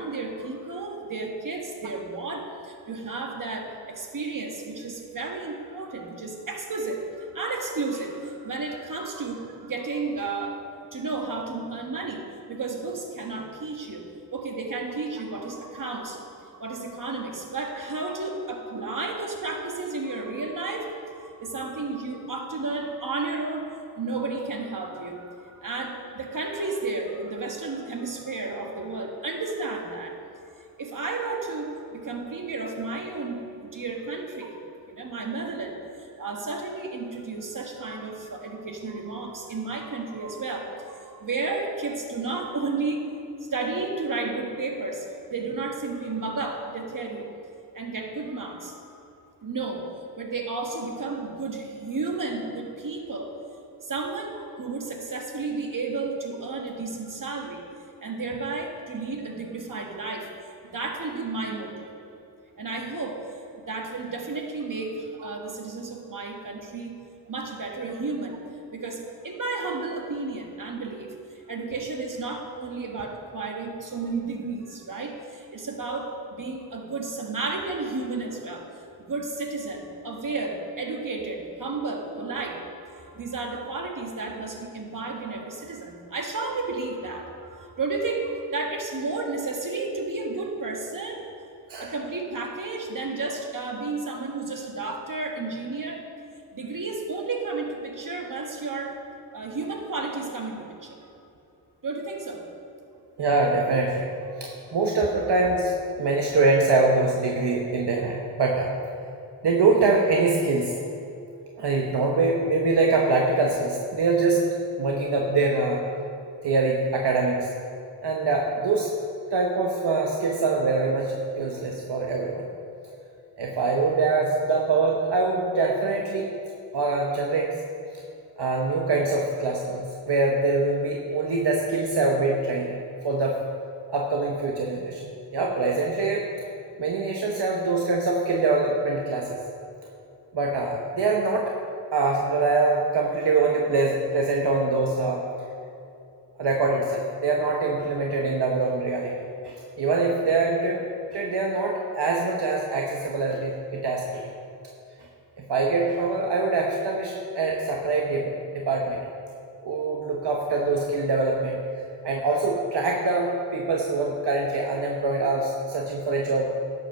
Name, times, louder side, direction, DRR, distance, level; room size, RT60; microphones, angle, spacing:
voice 1, 0.0-10.6 10.9-30.2 30.6-34.6 34.9-43.1 43.5-47.3 47.7-49.0 49.4-49.9 50.2-53.3 53.8-57.6 58.0-60.3 60.7-61.9 62.6-63.2 63.7-67.0 67.3-68.4 68.7-71.1 71.5-76.1 76.4-91.3 91.8-96.1 96.5-99.0 99.3-101.1 101.8-102.5, right 3 dB, 50° right, 2 dB, 1.8 m, -32 dB
voice 2, 103.2-104.1 104.4-108.7 109.4-110.7 111.6-114.4 114.8-115.8 116.4-117.5 118.0-118.9 119.3-122.5 123.4-126.2 126.7-127.5 128.4-132.8 133.0-133.4 133.9-136.3 136.8-139.4 140.3-141.5 141.9-145.2 146.4-149.1 149.4-150.8 151.1-154.2 155.4-159.0 159.6-161.6 162.0-166.5, right 3 dB, 70° right, 0 dB, 1.1 m, -24 dB
11.5 x 8.0 x 5.8 m, 2.6 s
cardioid pair, 60°, 41 cm